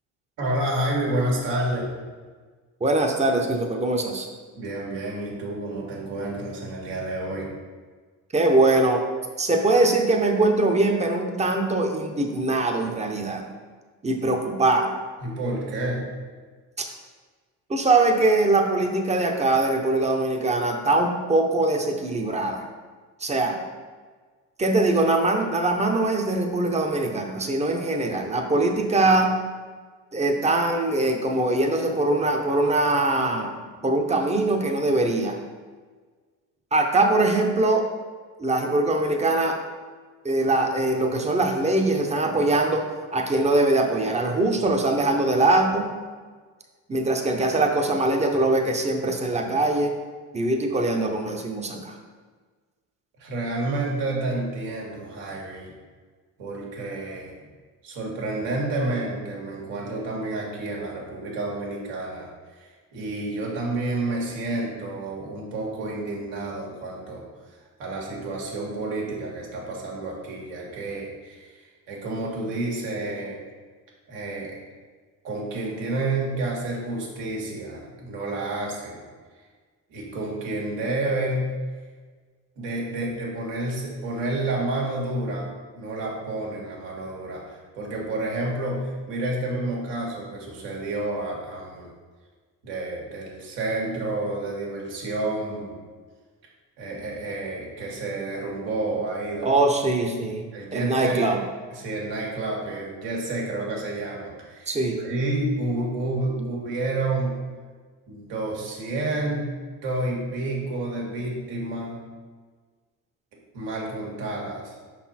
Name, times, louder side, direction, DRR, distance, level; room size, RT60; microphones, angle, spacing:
voice 1, 0.4-1.9 4.6-7.5 15.2-16.1 53.2-55.7 56.4-57.5 57.8-62.3 62.5-67.2 67.8-71.5 71.9-73.4 74.1-74.6 75.2-79.0 79.9-81.6 82.6-85.5 85.7-91.9 92.6-95.8 96.8-99.5 100.5-101.4 101.7-107.4 108.1-109.5 109.8-112.0 113.5-114.7, right 2 dB, 75° right, -2 dB, 1.8 m, -29 dB
voice 2, 2.8-4.3 8.3-9.0 9.4-13.5 14.0-14.9 16.8-16.9 17.7-22.6 23.2-23.6 24.6-29.4 30.1-33.6 33.8-35.4 36.7-37.9 38.4-39.6 40.2-46.0 46.9-49.9 50.3-51.9 99.4-100.4 100.7-101.4 104.7-105.0 106.4-106.5, right 2 dB, 15° right, 3 dB, 0.9 m, -22 dB
5.5 x 4.2 x 4.3 m, 1.5 s
hypercardioid pair, 65°, 44 cm